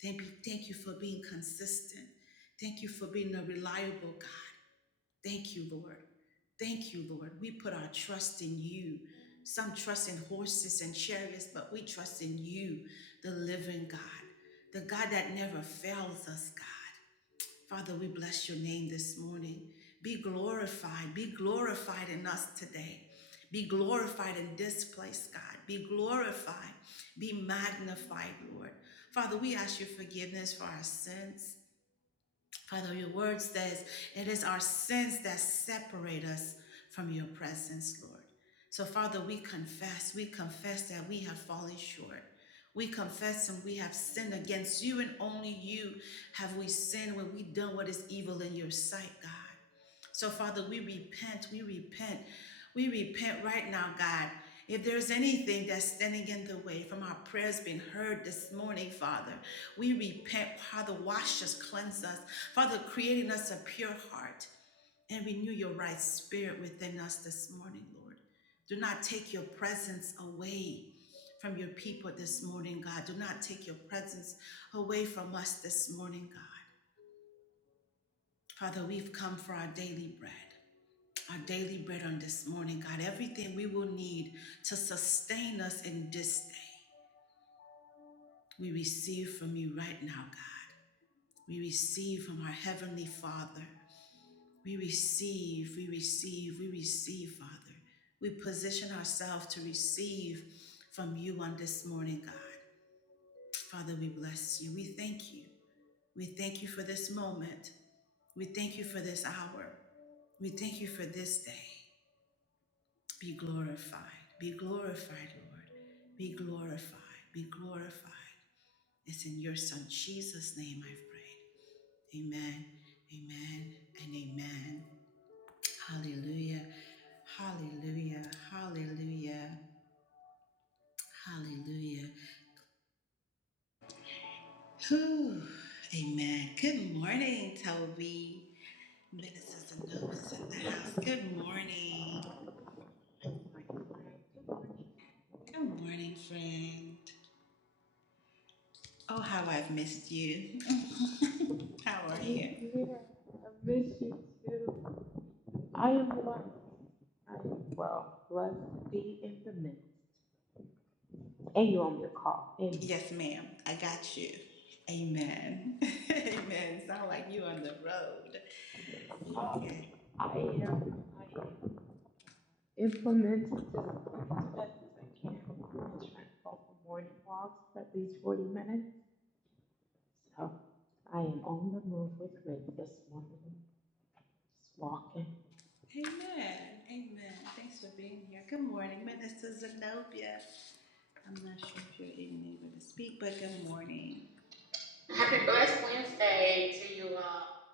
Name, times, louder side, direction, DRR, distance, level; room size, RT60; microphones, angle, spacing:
voice 1, 0.0-2.1 2.3-4.5 5.2-6.0 6.6-16.9 17.4-31.5 32.7-38.3 38.7-64.3 65.1-68.1 68.7-70.8 71.1-76.6 77.0-77.4 78.6-87.1 87.5-90.7 91.5-97.8 98.2-105.5 106.2-107.6 108.4-111.8 113.2-118.3 119.1-121.8 122.1-129.6 130.1-130.3 131.1-132.4 133.8-142.4 143.2-143.3 145.0-145.1 145.5-147.3 148.8-152.5 162.8-169.9 172.9-173.0 185.9-190.8 191.2-194.2, left 4 dB, 60° left, 8 dB, 0.7 m, -40 dB
voice 2, 139.9-141.0 142.1-142.5 143.2-143.4 143.7-144.0 144.5-144.6 152.3-153.0 153.4-154.2 154.4-155.0 155.5-156.5 157.3-158.0 158.3-159.8 161.5-162.8 168.9-169.7 170.2-171.7 172.8-174.7 175.2-176.1 176.5-176.6 176.9-177.5 177.8-178.8 180.4-180.5 181.1-182.9 183.1-183.5 184.8-185.3, equal, 5° left, 6 dB, 0.4 m, -37 dB
voice 3, 195.1-197.4, right 2 dB, 20° right, -6 dB, 3.1 m, -30 dB
15.0 x 6.6 x 3.8 m, 0.96 s
head